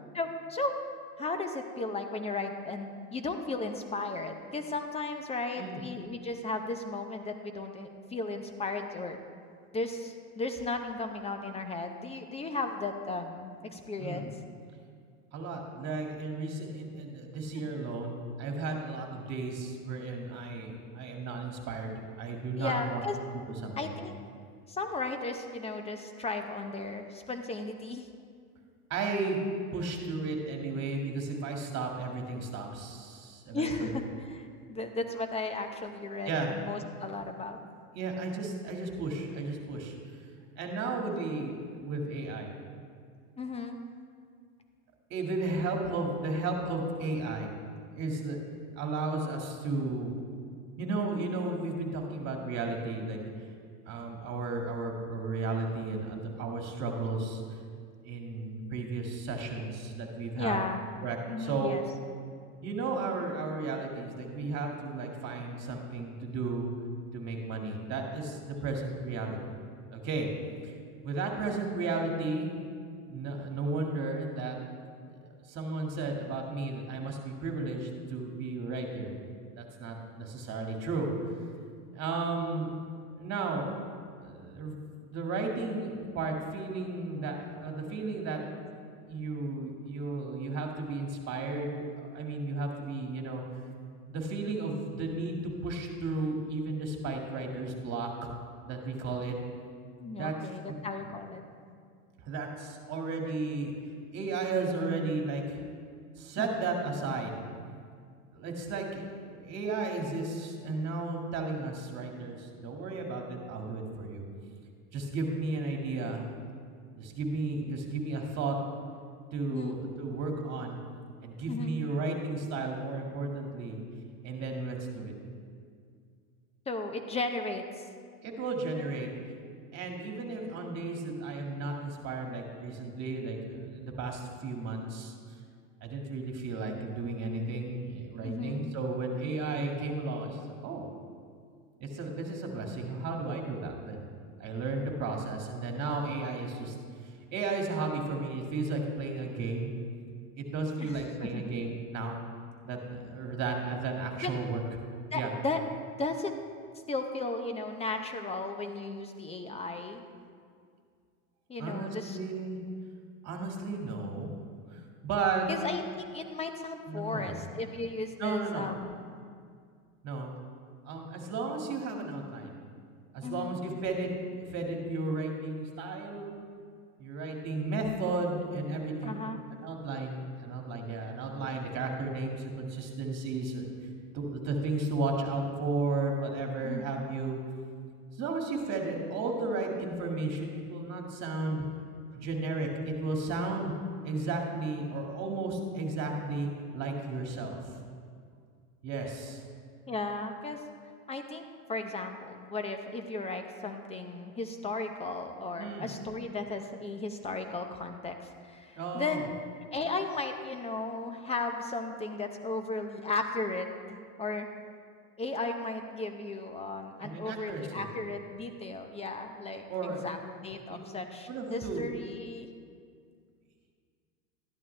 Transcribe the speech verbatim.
So, so how does it feel like when you write and you don't feel inspired? Because sometimes, right, we, we just have this moment that we don't i- feel inspired, or there's there's nothing coming out in our head. Do you do you have that um, experience? Mm. A lot. Like in recent in, in this year alone, I've had a lot of days wherein I I am not inspired. I do not Yeah, want because to do I something. think some writers, you know, just thrive on their spontaneity. I push through it anyway because if I stop, everything stops eventually. That, that's what I actually read Yeah, most a lot about. yeah. I just I just push. I just push. And now with the with A I, Mm-hmm. even the help of the help of A I is the, allows us to you know you know we've been talking about reality, like um our our, our reality and other- our struggles in previous sessions that we've had, Yeah. correct? Mm-hmm. So Yes. you know our our realities, like we have to like find something to do to make money. That is the present reality. Okay, with that present reality, no, no wonder that someone said about me that I must be privileged to be a writer. That's not necessarily true. Um, now, uh, the writing part, feeling that uh, the feeling that you you you have to be inspired. uh, I mean, you have to be, you know, the feeling of the need to push through even despite writer's block that we call it. Yeah, That's okay, that's how you call it. that's already A I has already like set that aside. It's like A I exists and now telling us writers, don't worry about it, I'll do it for you. Just give me an idea. Just give me just give me a thought to Mm-hmm. to work on, and give me Mm-hmm. your writing style more importantly, and then let's do it. So it generates. It will generate. And even if on days that I am not inspired, like recently, like uh, the past few months, I didn't really feel like doing anything, eh, writing. Mm-hmm. So when A I came along, it's just like, oh, it's a this is a blessing. How do I do that? Then I learned the process, and then now A I is just A I is a hobby for me. It feels like playing a game. It does feel like playing a game now, that or than than But actual work. that Yeah. that does it still feel, you know, natural when you use the A I? You know, just Honestly, honestly, no. But because I think it might sound forced no, if you use no, no, this. no, Um. no. Um, as long as you have an outline, as long as you Mm-hmm. fed it, fed it your writing style, your writing method, and Uh everything, huh. an outline, an outline, yeah, an outline, the character names, the consistencies, uh, the, the things to watch out for, whatever have Mm-hmm. you. As long as you fed it all the right information, it will not sound generic. It will sound exactly or almost exactly like yourself. Yes. Yeah, because I think, for example, what if if you write something historical or a Mm. story that has a historical context, then Oh. A I might, you know, have something that's overly accurate, or A I might give you um, an An overly inaccuracy. accurate detail. Yeah, like Or exact date of in such one of two. history.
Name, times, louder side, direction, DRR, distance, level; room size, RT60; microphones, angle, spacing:
voice 1, 0.1-0.8 1.2-9.2 9.7-14.3 22.6-23.2 23.8-24.2 24.7-28.1 33.5-34.0 34.3-37.6 43.4-43.8 60.4-60.9 61.3-61.8 100.0-101.4 106.4-106.5 119.5-119.8 121.5-121.8 126.7-127.9 138.2-138.7 150.8-151.4 154.2-154.3 155.1-155.6 156.0-156.3 156.9-160.1 161.5-162.2 165.5-168.9 173.2-173.6 179.0-179.4 186.6-186.9 199.9-200.6 201.1-201.4 201.7-209.4 209.7-214.5 215.2-222.5, left 3 dB, 15° left, 6 dB, 0.7 m, -35 dB
voice 2, 15.3-23.0 23.6-24.0 28.9-29.4 29.7-33.9 36.3-36.5 37.9-40.0 40.6-42.5 45.1-47.5 47.9-50.1 50.8-53.2 53.9-57.4 58.0-60.7 61.0-61.8 62.6-66.7 67.1-69.4 69.9-70.3 70.6-70.7 71.0-72.7 73.1-74.6 75.1-79.2 79.5-81.1 81.9-82.7 83.1-83.7 84.2-84.8 85.0-88.4 89.1-93.4 94.1-98.3 98.7-99.4 100.2-100.3 100.7-100.8 102.2-103.7 104.1-105.6 106.2-107.3 108.3-114.3 114.9-116.2 117.0-118.6 119.3-120.8 121.2-123.8 124.2-125.1 128.2-129.1 129.7-135.1 135.8-140.9 141.8-144.0 144.4-146.8 147.3-149.7 150.4-152.2 152.6-154.6 155.1-155.3 161.6-162.6 163.2-164.4 164.7-165.5 166.9-167.4 168.2-168.7 170.0-170.3 170.9-172.6 173.1-174.1 174.5-176.4 177.0-183.7 184.1-187.4 188.2-191.7 192.1-193.7 194.0-197.8 198.8-199.4 205.6-205.9 208.7-209.3 217.0-217.9 219.7-220.1 220.7-220.8 221.3-221.8, right 3 dB, 40° right, 2 dB, 2.0 m, -34 dB
12.5 x 11.0 x 3.3 m, 2.1 s
hypercardioid pair, 105°, 42 cm